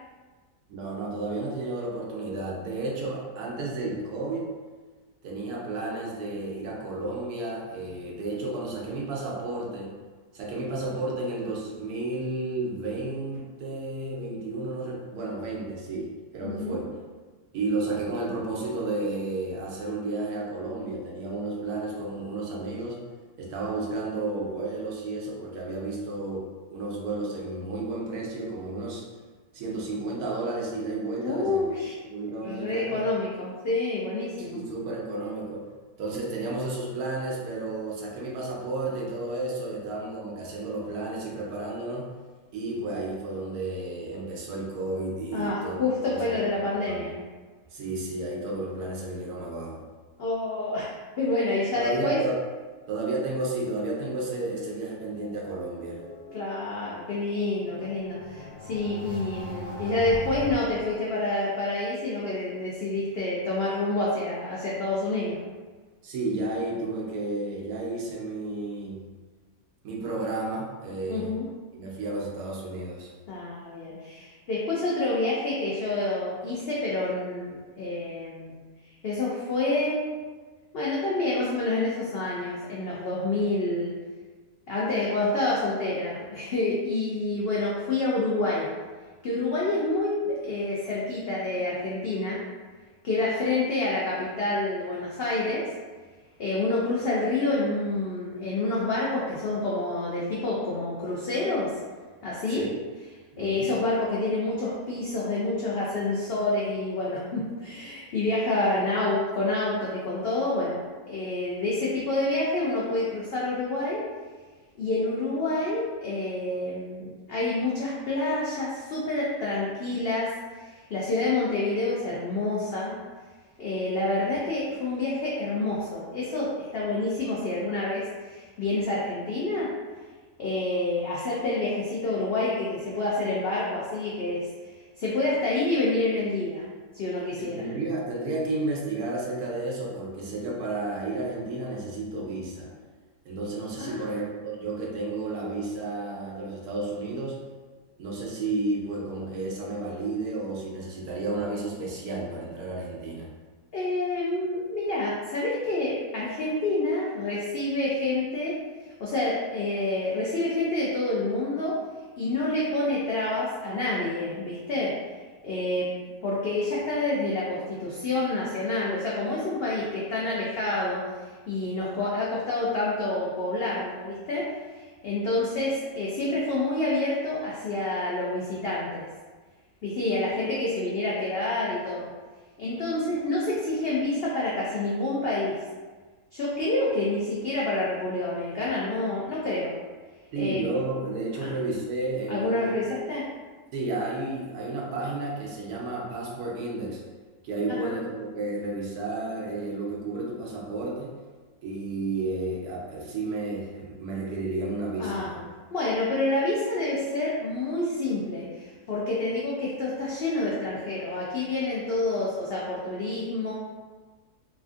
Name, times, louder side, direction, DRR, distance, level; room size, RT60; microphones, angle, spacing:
voice 1, 0.7-4.5 5.2-9.9 10.3-16.1 16.3-16.9 17.5-23.0 23.4-29.0 29.5-31.6 32.1-33.0 34.4-35.6 36.0-42.1 42.5-45.8 46.1-47.1 47.7-49.8 51.7-52.4 52.9-56.0 66.0-69.0 69.8-71.3 71.7-73.1 102.5-102.7 103.3-103.7 137.4-142.7 143.2-147.4 148.0-153.3 190.3-192.7 193.7-197.0 197.4-201.2 201.6-205.4, right 2 dB, 80° right, -3 dB, 1.2 m, -32 dB
voice 2, 16.4-16.8 31.2-31.9 32.4-34.6 45.3-47.1 50.2-52.2 56.3-65.4 71.1-71.4 73.3-78.5 79.0-80.1 80.7-83.9 84.7-88.7 89.2-92.4 93.0-95.6 96.4-101.7 102.2-102.7 103.4-110.8 111.1-114.0 114.8-122.9 123.6-129.7 130.4-134.5 135.0-136.6 136.9-137.6 143.8-144.2 153.7-158.6 159.0-161.7 162.2-164.9 165.4-165.9 166.2-171.0 171.5-174.5 174.7-179.1 179.8-182.1 182.6-185.5 186.3-189.7 190.4-190.6 191.4-191.5 192.3-193.3 197.7-197.9 205.0-205.4 205.7-213.5, left 2 dB, 80° left, -6 dB, 0.5 m, -28 dB
sound 1, 54.8-60.6, left 1 dB, 60° left, 1.1 m, -41 dB
3.1 x 2.5 x 2.4 m, 1.4 s
omnidirectional pair, 1.6 m